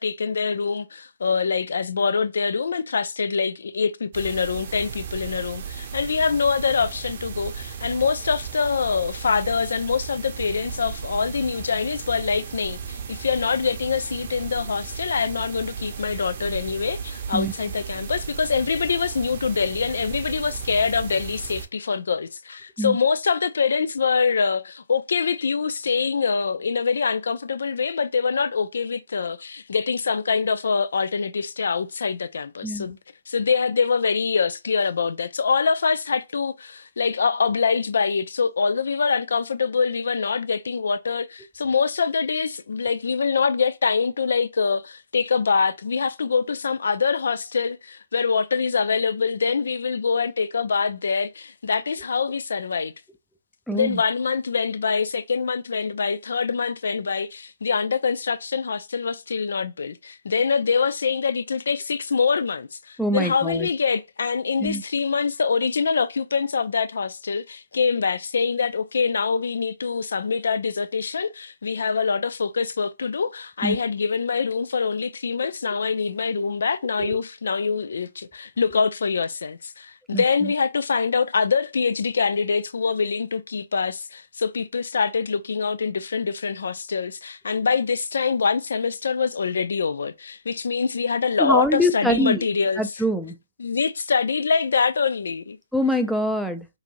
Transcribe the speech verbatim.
taken their room, uh, like as borrowed their room and thrusted like eight people in a room, ten people in a room, and we have no other option to go. And most of the fathers and most of the parents of all the new joinees were like, "Nahi, if you are not getting a seat in the hostel, I am not going to keep my daughter anyway Mm. outside the campus," because everybody was new to Delhi and everybody was scared of Delhi's safety for girls. So Mm. most of the parents were uh, okay with you staying uh, in a very uncomfortable way, but they were not okay with uh, getting some kind of a alternative stay outside the campus. Yeah. So so they had they were very uh, clear about that. So all of us had to like uh, oblige by it. So although we were uncomfortable, we were not getting water. So most of the days, like we will not get time to like uh, take a bath. We have to go to some other hostel where water is available. Then we will go and take a bath there. That is how we survived. Then Oh. one month went by, second month went by, third month went by. The under construction hostel was still not built. Then uh, they were saying that it will take six more months. Oh Then my how will God. we get? And in these three months, the original occupants of that hostel came back saying that, okay, now we need to submit our dissertation. We have a lot of focus work to do. I Mm. had given my room for only three months. Now I need my room back. Now you, now you uh, ch- look out for yourselves. Then Okay. we had to find out other PhD candidates who were willing to keep us. So people started looking out in different different hostels. And by this time, one semester was already over, which means we had a So how lot did of you study study in that materials. room? We studied like that only. Oh my God.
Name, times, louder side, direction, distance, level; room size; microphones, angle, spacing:
voice 1, 0.0-33.0 33.3-52.9 53.7-92.8 93.6-95.6, left 5 dB, 70° left, 0.3 m, -24 dB
sound 1, 4.1-21.6, right 7 dB, 50° right, 0.7 m, -35 dB
voice 2, 53.7-54.0 63.0-63.7 64.6-64.8 73.6-73.8 77.0-77.2 80.1-80.5 91.4-92.5 92.8-93.4 95.7-96.7, equal, ahead, 0.4 m, -24 dB
2.9 x 2.6 x 2.6 m
hypercardioid pair, 140°, 0 cm